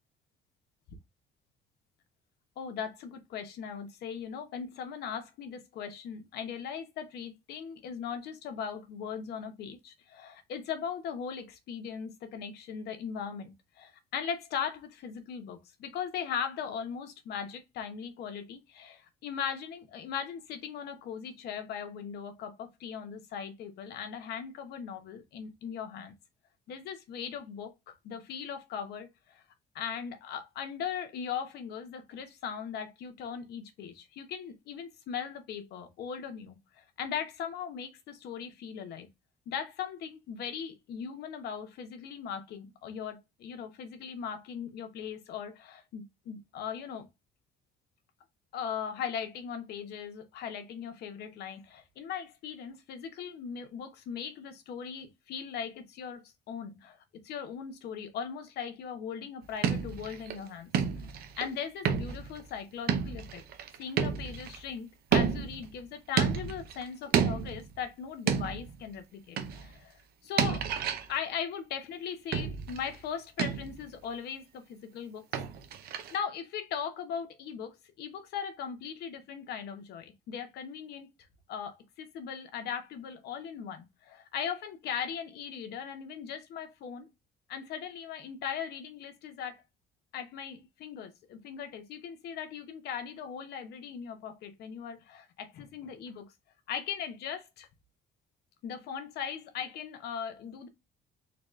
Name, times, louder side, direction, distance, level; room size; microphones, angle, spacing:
voice 1, 2.6-26.1 26.7-27.7 28.0-29.4 29.7-39.1 39.5-47.1 48.5-57.0 57.2-60.7 61.0-63.4 63.8-70.6 71.1-75.2 76.1-81.1 81.5-87.1 87.5-89.6 90.1-96.3 96.7-97.7 98.6-100.7, left 7 dB, 70° left, 1.0 m, -39 dB
sound 1, 59.4-60.4 60.7-61.5 61.8-62.4 62.9-64.6 65.1-65.7 66.2-66.8 67.1-67.8 68.3-68.8 69.4-69.7 70.4-71.1 72.3-73.0 73.4-73.8 75.3-76.2, right 7 dB, 65° right, 0.7 m, -30 dB
4.0 x 2.3 x 3.1 m
cardioid pair, 110°, 17 cm